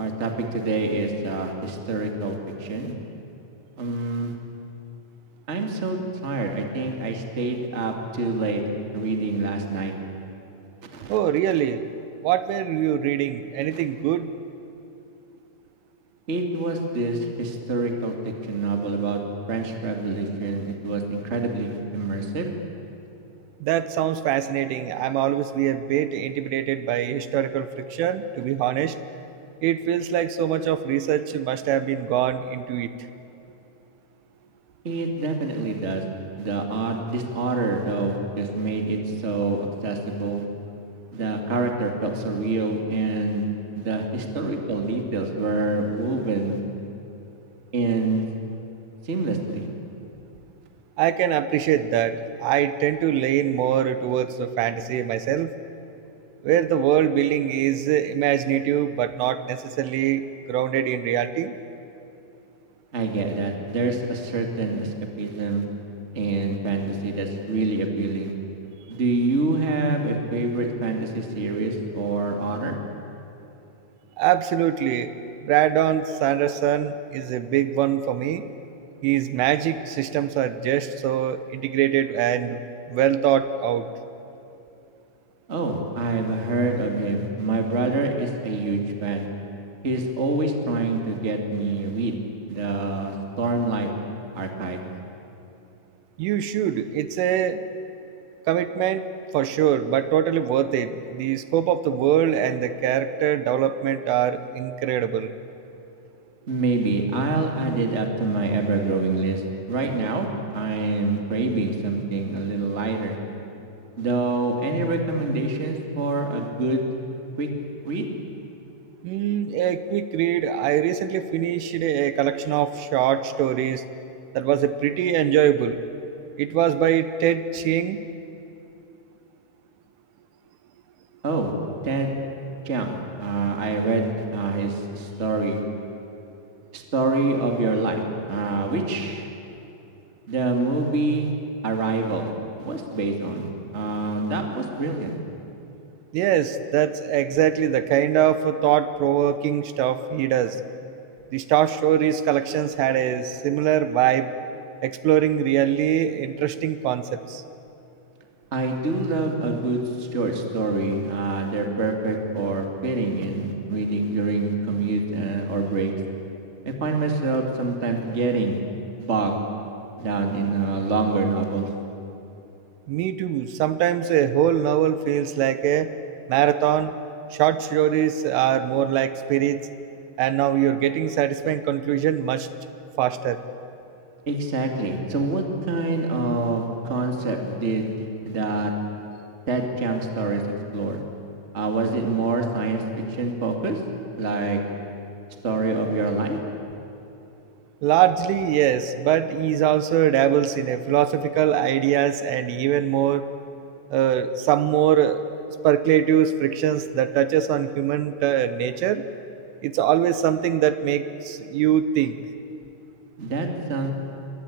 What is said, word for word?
Our topic today is uh, historical fiction. Um, I'm so tired. I think I stayed up too late reading last night. Oh, really? What were you reading? Anything good? It was this historical fiction novel about French Revolution. It was incredibly immersive. That sounds fascinating. I'm always be a bit intimidated by historical fiction, to be honest. It feels like so much of research must have been gone into it. It definitely does. The art, this author though just made it so accessible. The character felt so real, and the historical details were woven in seamlessly. I can appreciate that. I tend to lean more towards the fantasy myself, where the world building is imaginative but not necessarily grounded in reality. I get that. There's a certain escapism in fantasy that's really appealing. Do you have a favorite fantasy series or author? Absolutely. Brandon Sanderson is a big one for me. His magic systems are just so integrated and well thought out. Oh, I've heard of him. My brother is a huge fan. He's always trying to get me read the Stormlight Archive. You should. It's a commitment for sure, but totally worth it. The scope of the world and the character development are incredible. Maybe I'll add it up to my ever-growing list. Right now, I'm craving something a little lighter. Though, any recommendations for a good quick read? Mm, a quick read. I recently finished a collection of short stories that was a pretty enjoyable. It was by Ted Chiang. Oh, Ten Chiang. Uh, I read uh, his story, story of your life, uh, which the movie Arrival was based on. Uh, that was brilliant. Yes, that's exactly the kind of thought provoking stuff he does. The Star Stories collections had a similar vibe, exploring really interesting concepts. I do love a good short story. Uh, they're perfect for fitting in, reading during commute uh, or breaks. I find myself sometimes getting bogged down in uh, longer novels. Me too. Sometimes a whole novel feels like a marathon. Short stories are more like spirits, and now you're getting satisfying conclusion much faster. Exactly. So, what kind of concept did that Ted Camp stories explore? Uh, was it more science fiction focused, like story of your life? Largely, yes, but he also dabbles in a philosophical ideas and even more, uh, some more speculative frictions that touches on human uh, nature. It's always something that makes you think. That sounds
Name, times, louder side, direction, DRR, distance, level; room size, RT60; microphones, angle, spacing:
voice 1, 0.0-2.9 3.8-4.3 5.5-6.0 6.2-8.6 8.9-9.9 10.8-11.2 13.7-13.8 16.3-19.2 19.5-22.5 34.8-36.0 36.4-40.4 41.1-46.6 47.7-48.2 49.0-49.7 62.9-65.6 66.1-68.3 68.9-72.8 85.5-89.3 89.8-92.1 92.5-93.9 94.3-94.8 106.5-109.4 109.7-110.3 110.5-113.1 114.0-116.8 117.4-117.5 117.8-118.1 131.2-131.5 131.8-132.1 132.6-135.6 136.7-139.3 140.3-141.3 141.6-142.3 142.6-145.2 158.5-165.9 166.6-168.6 169.0-169.4 170.0-171.7 184.3-187.9 188.2-188.7 189.5-190.4 190.7-191.0 191.5-192.8 193.1-193.8 194.2-194.6 195.4-196.4 213.2-213.9, right 3 dB, 30° right, 3 dB, 1.3 m, -26 dB
voice 2, 11.1-11.8 12.2-14.3 23.6-28.9 29.6-32.9 51.0-55.5 56.4-61.5 74.2-75.1 75.4-78.4 79.0-82.6 82.9-83.9 96.2-97.6 98.5-99.0 99.3-105.3 119.0-123.8 124.3-125.8 126.4-128.0 146.1-150.6 151.3-154.3 154.8-157.4 172.9-175.9 176.3-176.9 177.3-179.6 180.2-182.5 183.0-183.4 197.8-203.3 203.9-205.2 205.6-209.0 209.6-212.2, right 11 dB, 80° right, 12 dB, 3.4 m, -22 dB
28.5 x 23.5 x 8.7 m, 2.8 s
omnidirectional pair, 5.8 m